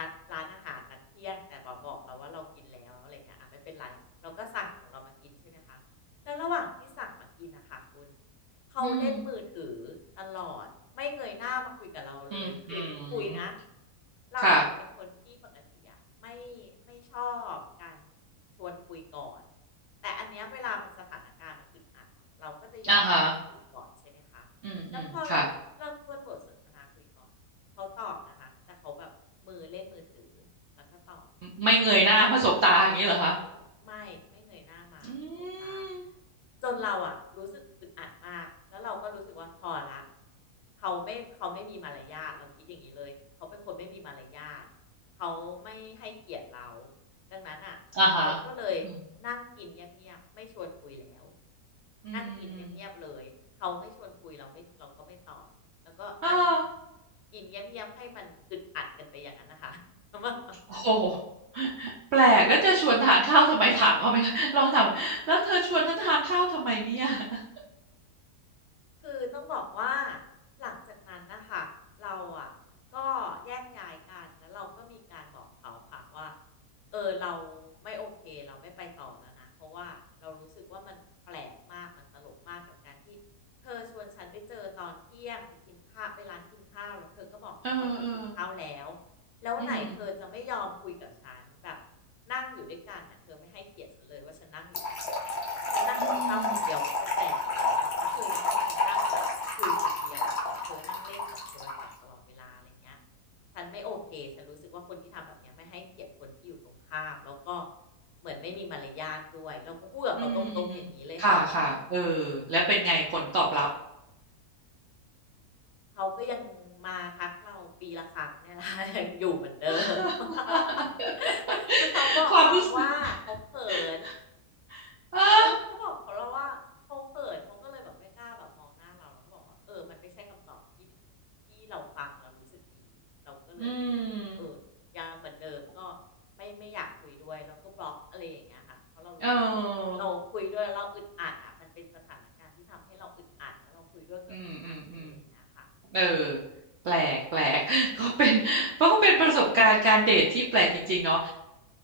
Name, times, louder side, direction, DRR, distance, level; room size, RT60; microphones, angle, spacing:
voice 1, 0.0-3.4 3.7-4.0 4.2-5.8 6.3-7.1 7.4-8.1 8.7-10.7 10.9-13.6 14.3-14.7 15.0-15.4 15.8-18.0 18.6-19.4 20.0-21.6 21.9-22.0 22.4-23.0 23.7-23.9 24.1-24.4 24.9-25.4 25.8-26.4 26.7-26.9 27.2-27.3 27.8-28.5 28.8-29.1 29.4-30.5 31.1-31.3 33.8-35.1 35.6-35.8 36.6-37.6 38.0-40.0 40.8-43.1 43.5-44.6 45.2-46.9 47.3-47.8 48.2-48.9 49.2-51.3 52.1-53.3 53.6-55.5 56.0-56.4 57.3-59.8 60.1-60.4 69.0-70.2 70.6-71.7 72.0-72.5 72.9-76.3 76.9-81.0 81.3-83.2 83.6-88.0 88.4-89.0 89.4-91.8 92.3-94.8 95.1-95.2 95.7-99.2 99.6-101.3 101.5-103.0 103.5-107.7 108.2-111.5 116.0-124.1 125.4-126.6 126.9-130.6 131.5-132.4 133.3-133.8 134.4-134.6 134.9-136.0 136.4-139.6 140.0-143.1 143.4-144.2 144.6-145.7, left 6 dB, 80° left, 3 dB, 1.1 m, -38 dB
voice 2, 8.8-9.1 12.3-13.2 14.4-14.6 22.9-23.3 24.6-25.4 31.4-33.4 35.0-36.0 47.9-48.3 52.0-52.8 56.2-56.6 60.7-61.2 61.5-67.4 87.6-88.4 89.6-89.8 96.0-96.4 110.2-110.7 111.2-113.7 119.7-120.1 120.5-120.6 121.0-121.1 121.7-122.6 123.7-124.1 124.7-125.5 133.6-134.4 139.2-140.0 144.3-145.2 145.9-146.4 146.8-151.3, right 1 dB, 75° right, -3 dB, 0.6 m, -24 dB
Trickle dribble / Fill (with liquid), 94.7-101.8, left 3 dB, 60° left, 0.7 m, -29 dB
2.5 x 2.5 x 3.1 m, 0.83 s
omnidirectional pair, 1.6 m